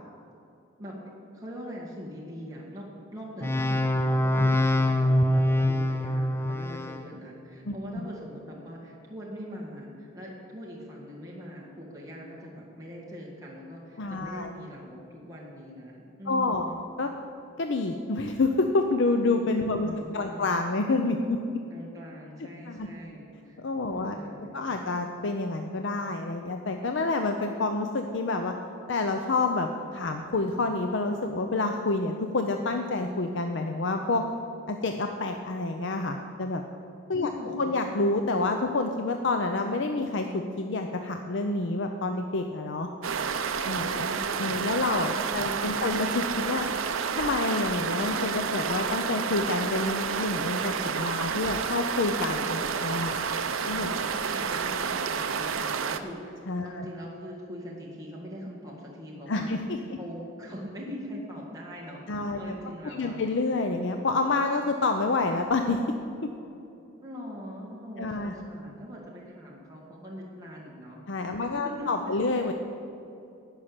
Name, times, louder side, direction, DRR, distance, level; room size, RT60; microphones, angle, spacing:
voice 1, 0.8-16.8 19.7-20.4 21.7-23.6 23.9-24.8 37.1-37.8 43.8-44.7 45.2-45.9 53.7-59.5 60.0-63.2 67.0-71.0 71.4-72.3, equal, 15° right, -4 dB, 1.8 m, -42 dB
sound 1, 3.4-7.0, left 1 dB, 10° left, 0.4 m, -24 dB
voice 2, 14.0-14.5 16.3-16.7 17.0-17.1 17.6-21.2 22.7-22.9 23.6-24.2 24.5-28.5 28.9-34.2 34.7-36.6 37.1-37.3 37.6-42.9 43.6-44.0 44.4-46.7 47.1-53.2 53.7-53.9 56.5-56.9 59.3-60.0 62.1-62.4 62.9-65.8 68.0-68.3 71.1-72.5, left 3 dB, 60° left, 5 dB, 0.6 m, -28 dB
sound 2, 43.0-56.0, right 6 dB, 70° right, 0.6 m, -30 dB
11.5 x 5.7 x 8.9 m, 2.7 s
head